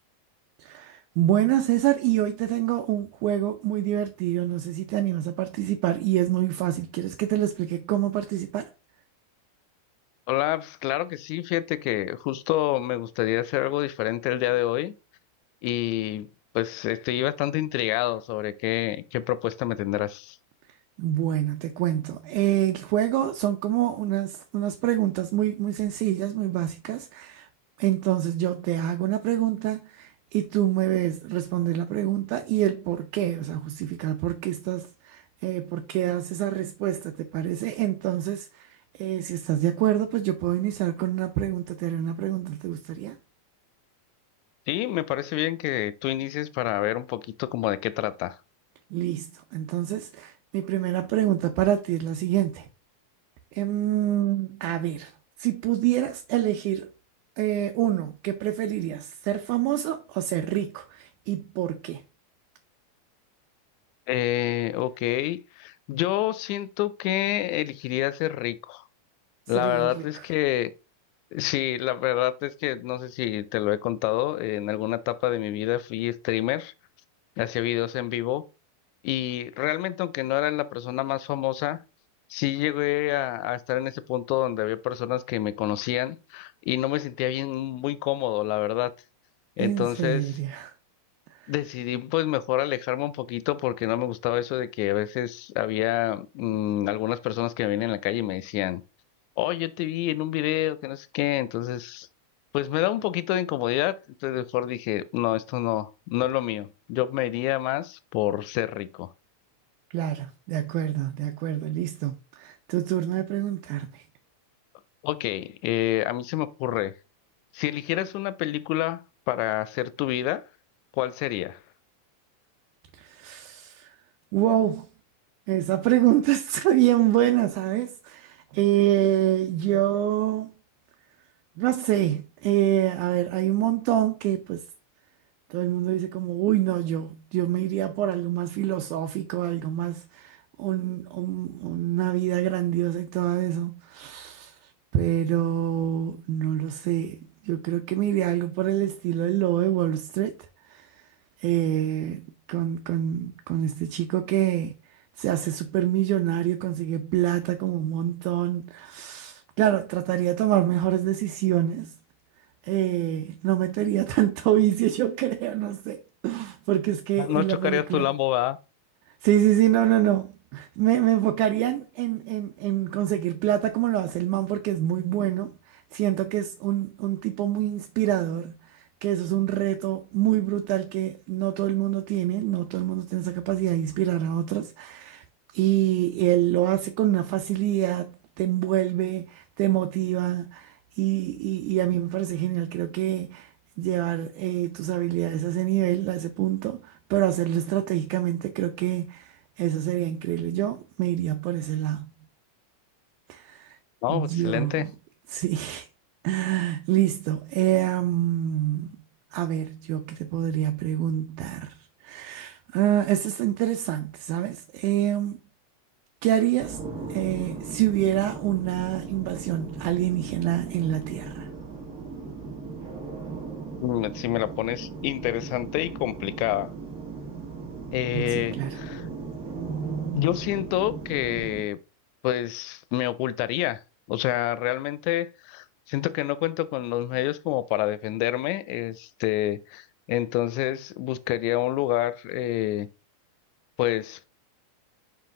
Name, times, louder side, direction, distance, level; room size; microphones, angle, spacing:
voice 1, 0.6-8.7 21.0-27.5 27.8-38.5 39.0-43.2 48.9-52.7 53.5-55.1 55.4-56.9 57.4-62.0 69.5-70.0 89.6-90.7 91.4-91.5 109.9-114.0 122.9-123.9 124.3-124.9 125.5-130.5 131.6-134.6 135.5-144.6 144.9-150.4 150.7-150.8 151.4-154.7 155.2-161.9 162.7-168.1 169.2-185.2 185.5-193.5 193.8-202.1 203.3-203.8 204.1-204.9 205.3-205.9 206.2-209.0 209.3-211.8 212.0-215.4 216.2-216.8 217.1-221.5 228.1-228.8, right 13 dB, 85° right, 2.1 m, -26 dB
voice 2, 10.3-14.9 15.6-16.3 16.6-20.4 44.7-48.4 64.1-68.8 69.5-70.7 71.3-76.7 77.4-78.4 79.0-81.8 82.3-88.9 89.6-90.3 91.5-98.8 99.4-102.1 102.5-104.0 104.2-109.1 115.0-116.9 117.5-119.0 119.3-120.4 121.0-121.6 167.2-168.6 204.0-204.9 223.8-226.7 227.9-229.1 230.1-231.8 232.2-233.8 234.1-242.9 243.8-244.3, left 15 dB, 80° left, 1.9 m, -27 dB
sound 1, 216.6-231.6, right 5 dB, 35° right, 1.4 m, -37 dB
5.8 x 5.1 x 3.7 m
omnidirectional pair, 3.4 m